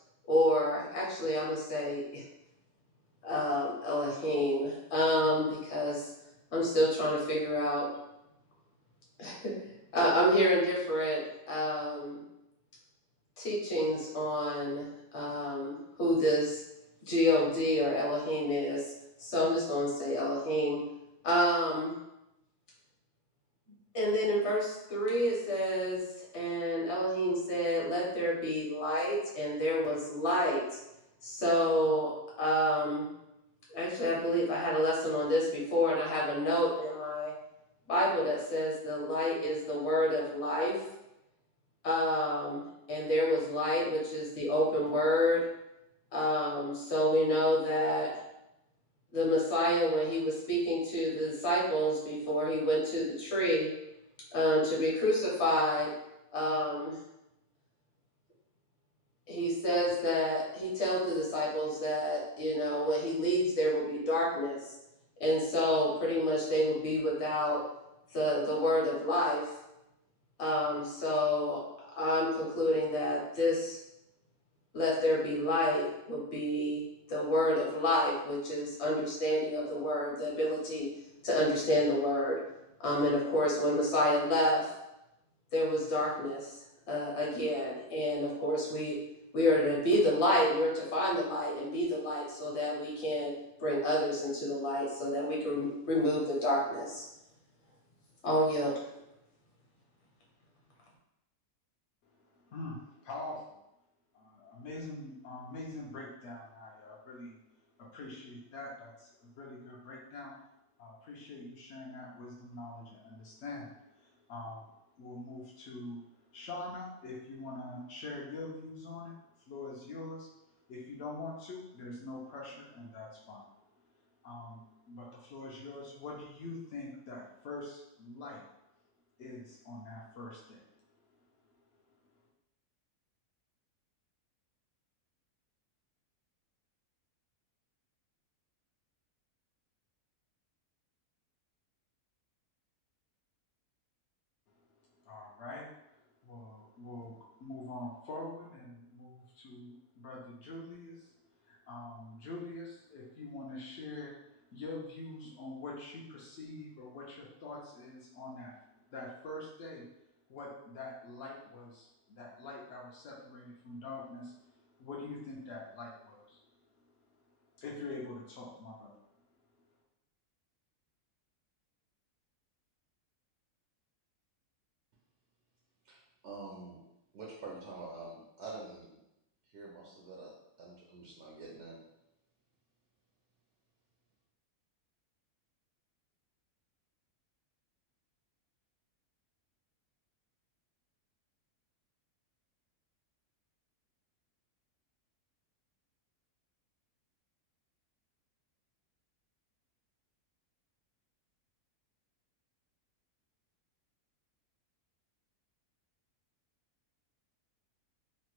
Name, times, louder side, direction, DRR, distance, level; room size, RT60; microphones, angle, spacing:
voice 1, 0.3-2.2 3.2-6.1 6.5-7.8 9.2-9.5 9.9-12.2 13.4-16.6 17.0-18.9 19.2-20.8 21.2-22.0 23.9-26.0 26.3-30.6 31.2-32.1 32.4-33.1 33.7-37.3 37.9-40.8 41.8-42.6 42.9-45.4 46.1-48.1 49.1-53.7 54.3-55.9 56.3-57.0 59.3-64.6 65.2-67.6 68.1-69.5 70.4-71.6 72.0-73.8 74.7-76.8 77.1-80.9 81.2-82.4 82.8-84.7 85.5-86.5 86.9-89.0 89.3-93.3 93.6-97.0 98.2-98.7, left 1 dB, 50° left, -4 dB, 1.0 m, -29 dB
voice 2, 102.0-103.6 104.1-107.4 107.8-110.3 110.8-114.7 115.0-119.1 119.5-120.3 120.7-123.5 124.2-128.4 129.2-130.6 131.4-131.5 145.0-145.7 146.2-151.1 151.4-158.5 158.9-159.8 160.3-164.4 164.8-166.4 167.6-168.9, left 2 dB, 70° left, -4 dB, 0.6 m, -45 dB
voice 3, 175.8-176.8 177.1-179.0 179.5-180.3 180.6-181.8, right 3 dB, 65° right, -4 dB, 0.7 m, -46 dB
3.1 x 2.1 x 2.9 m, 0.88 s
omnidirectional pair, 1.6 m